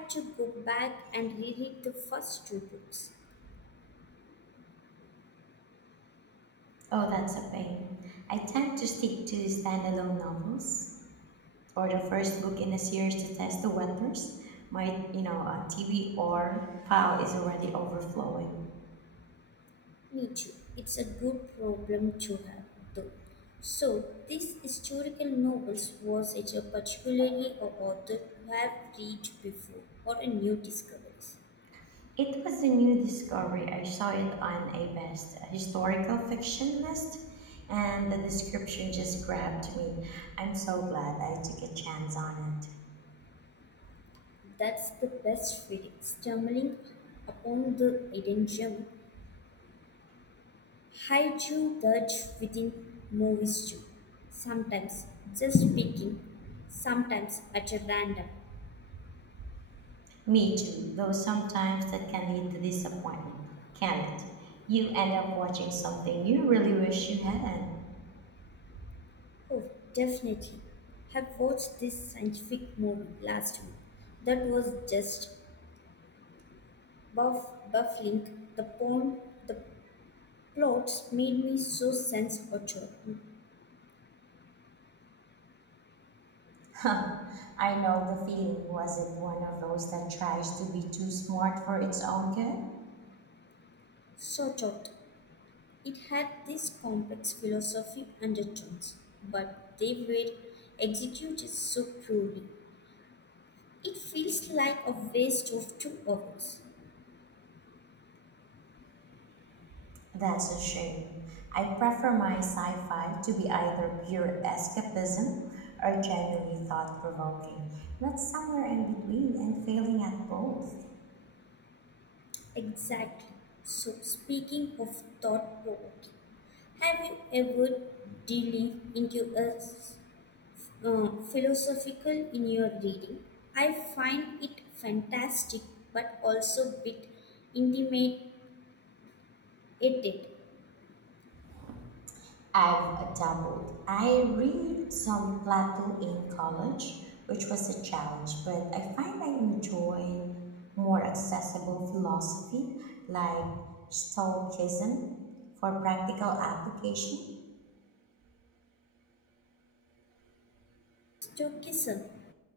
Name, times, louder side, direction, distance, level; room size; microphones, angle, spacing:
voice 1, 0.0-1.7 2.1-2.6 2.9-3.0 20.1-20.3 20.9-22.6 23.0-23.1 23.6-24.0 24.3-28.2 28.5-29.2 29.4-29.5 30.1-30.6 44.6-45.8 46.2-46.7 47.4-48.8 51.0-52.2 52.5-52.8 53.1-53.8 54.5-54.9 55.3-56.1 56.8-58.3 69.5-69.7 69.9-70.4 71.1-73.5 74.3-75.2 77.1-77.4 77.7-78.2 78.6-79.2 79.5-79.6 80.6-83.2 94.2-94.8 95.9-98.9 99.2-99.5 99.8-100.3 100.8-102.3 103.8-106.5 122.6-123.1 123.7-124.9 125.2-125.8 126.8-127.8 128.3-129.7 130.8-133.2 133.5-134.4 134.8-135.6 135.9-136.9 137.5-138.2 139.8-140.2 161.4-162.0, left 5 dB, 25° left, 0.4 m, -32 dB
voice 2, 6.9-10.8 11.8-18.6 27.2-27.3 31.7-31.8 32.2-37.0 37.4-42.5 60.3-63.4 63.7-64.1 64.7-67.7 86.7-92.6 110.1-120.6 141.5-141.8 142.2-146.9 147.3-150.2 150.8-153.4 153.9-155.0 155.6-156.6 156.8-157.2, right 4 dB, 75° right, 3.1 m, -31 dB
24.0 x 11.0 x 5.0 m
cardioid pair, 100°, 48 cm